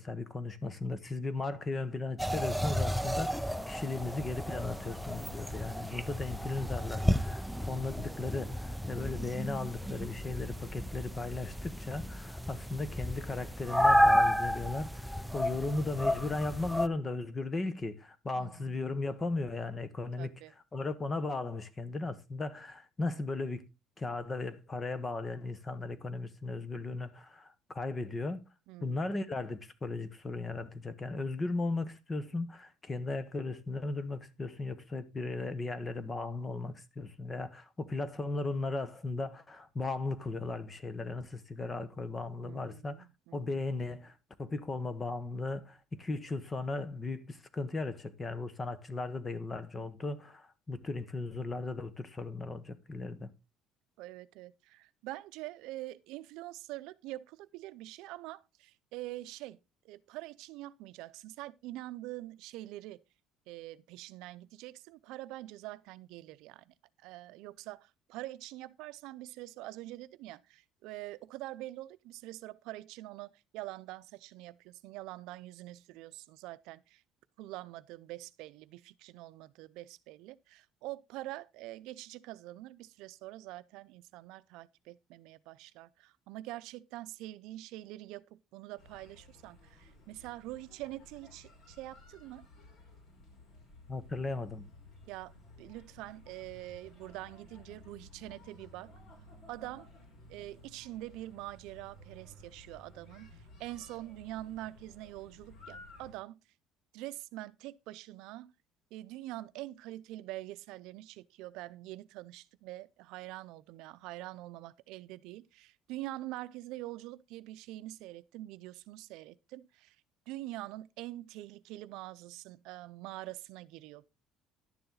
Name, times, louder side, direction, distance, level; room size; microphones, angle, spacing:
voice 1, 0.0-20.3 20.7-23.6 24.0-28.4 28.8-43.0 43.3-53.3 93.9-94.6, left 3 dB, 20° left, 1.1 m, -36 dB
sound 1, 2.2-16.9, equal, ahead, 0.5 m, -32 dB
voice 2, 18.4-18.8 20.2-20.5 28.7-29.2 42.4-43.6 54.0-59.6 59.8-63.0 63.5-77.0 77.4-92.5 95.1-95.3 95.6-98.9 99.5-99.9 100.3-106.4 106.9-108.5 108.9-120.0 120.3-124.1, right 16 dB, 80° right, 0.5 m, -45 dB
sound 2, 88.8-106.1, left 1 dB, 50° left, 5.2 m, -55 dB
11.0 x 6.9 x 3.8 m
cardioid pair, 135°, 0 cm